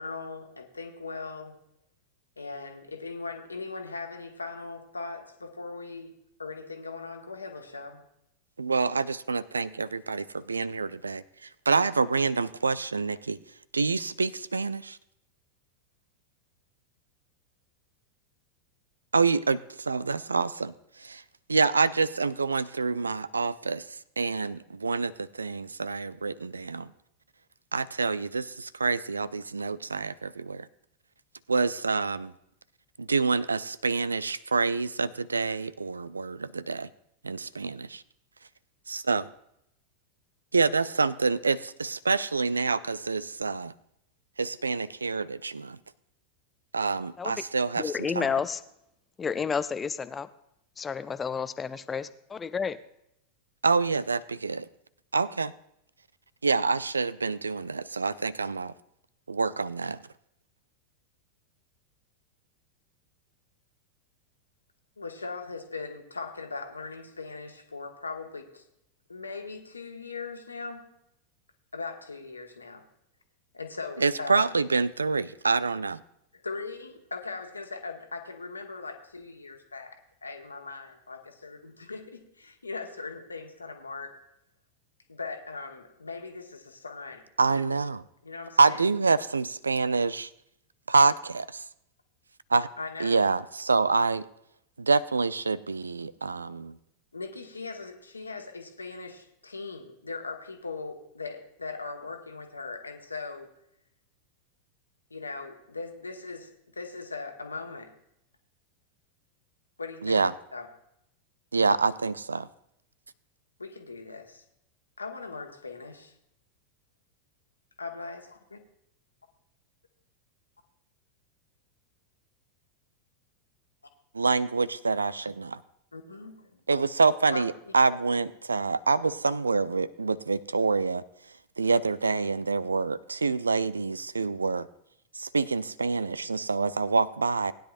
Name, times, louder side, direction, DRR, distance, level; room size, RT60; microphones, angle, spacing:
voice 1, 0.0-1.6 2.4-6.1 6.4-8.0 65.0-68.6 69.1-70.9 71.7-72.9 73.5-74.6 76.3-84.1 85.1-87.2 88.2-88.8 92.8-93.3 97.1-103.5 105.1-107.9 109.8-110.3 110.5-110.7 113.6-114.4 115.0-116.1 117.8-118.6 125.9-126.6 127.3-128.0, left 4 dB, 80° left, 4 dB, 1.5 m, -39 dB
voice 2, 8.6-11.2 11.7-13.4 13.7-15.0 19.1-20.7 21.0-21.2 21.5-23.8 24.2-26.9 27.7-30.7 31.5-32.3 33.0-36.9 37.2-38.0 38.9-39.3 40.5-43.7 44.4-45.8 46.7-48.3 53.6-54.7 55.1-55.5 56.4-58.7 59.3-60.0 74.0-76.0 87.4-88.0 88.6-90.3 90.9-91.6 92.5-92.7 93.0-94.3 94.8-96.8 110.0-110.3 111.5-112.5 124.1-125.6 126.7-131.0 131.6-134.7 135.2-137.5, right 4 dB, 75° right, 20 dB, 0.4 m, -26 dB
voice 3, 47.8-48.6 49.2-50.3 50.8-52.8, left 6 dB, 20° left, 12 dB, 0.5 m, -31 dB
19.0 x 10.0 x 2.5 m, 0.78 s
figure-of-eight pair, 90°, 0 cm